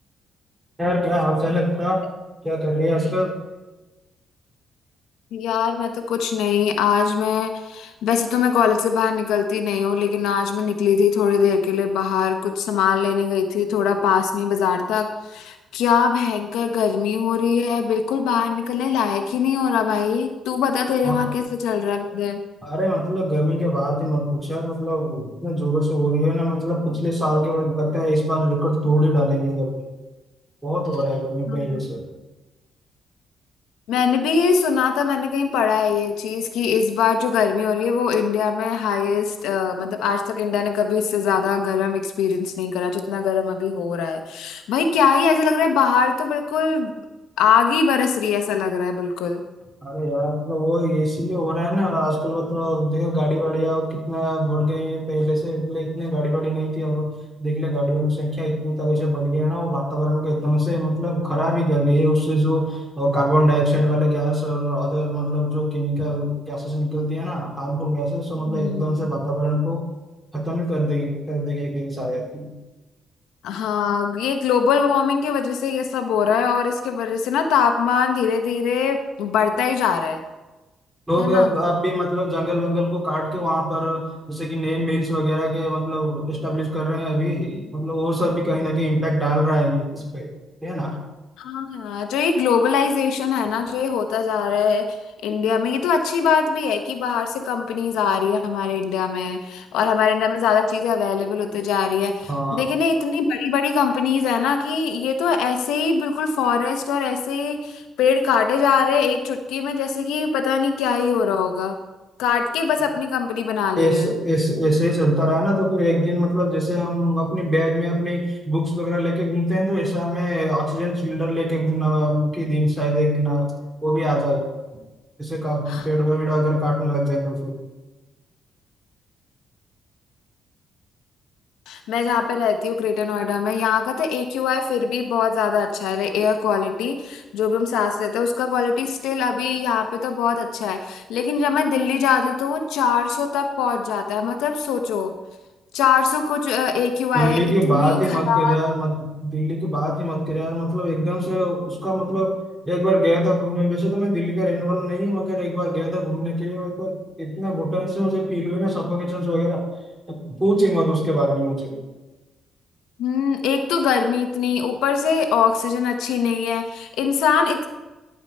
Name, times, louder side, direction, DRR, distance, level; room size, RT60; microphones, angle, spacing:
voice 1, 0.8-2.0 2.4-3.3 21.0-21.2 22.6-29.8 30.6-32.0 49.8-57.1 57.4-69.8 70.3-72.5 81.1-90.3 90.6-91.0 102.3-102.7 113.8-123.5 123.8-124.5 125.2-127.6 147.1-152.3 152.7-159.6 160.1-161.8, equal, 10° right, -3 dB, 4.1 m, -23 dB
voice 2, 5.3-22.4 31.5-31.8 33.9-46.9 47.4-49.4 68.5-69.1 73.4-80.2 81.2-81.5 91.4-95.0 95.2-111.8 112.2-114.1 125.7-125.8 131.7-145.1 145.7-148.6 163.0-167.7, left 6 dB, 85° left, 6 dB, 1.1 m, -22 dB
13.0 x 5.0 x 6.7 m, 1.1 s
cardioid pair, 90°, 0 cm